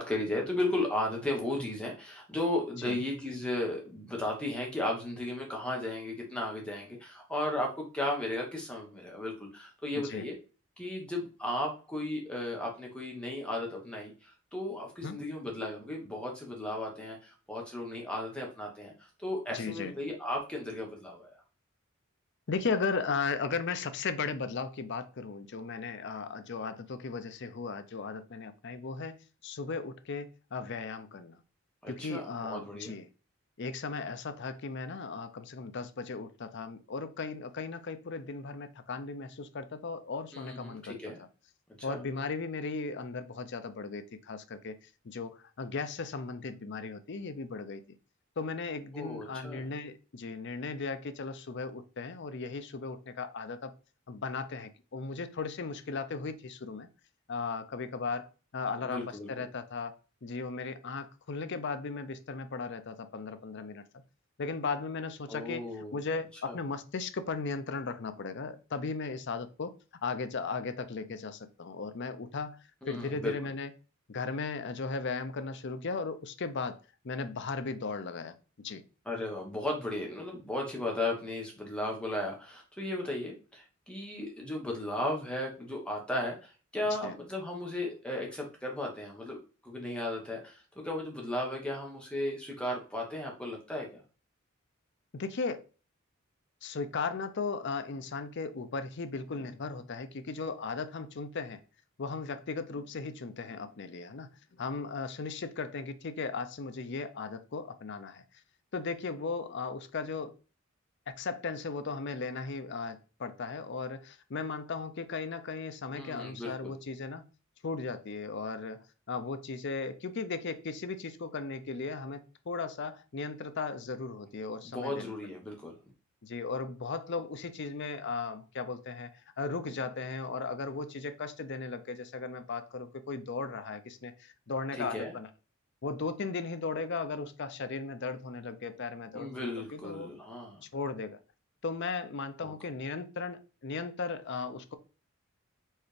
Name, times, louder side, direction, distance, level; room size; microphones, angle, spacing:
voice 1, 0.0-10.3 10.8-21.4 31.8-32.9 40.3-41.2 41.8-42.0 48.9-49.7 58.8-59.4 65.3-65.9 66.5-66.6 72.8-73.3 79.1-89.4 89.6-94.0 115.9-116.7 124.6-125.8 134.7-135.1 139.1-140.6 142.4-142.5, left 1 dB, 5° left, 1.1 m, -35 dB
voice 2, 9.9-10.3 15.0-15.2 19.5-19.9 22.5-29.2 29.4-31.4 31.9-33.1 33.6-41.3 41.8-44.8 45.0-47.8 48.4-53.7 54.1-56.9 57.3-59.9 60.2-64.0 64.4-69.7 70.0-73.7 74.1-78.3 78.6-78.8 87.0-87.1 95.1-95.6 96.6-101.6 102.0-108.2 108.7-110.4 111.1-117.2 117.6-125.1 126.2-135.3 135.8-140.1 140.6-141.2 141.6-144.7, left 4 dB, 55° left, 0.6 m, -36 dB
4.5 x 3.3 x 3.2 m
head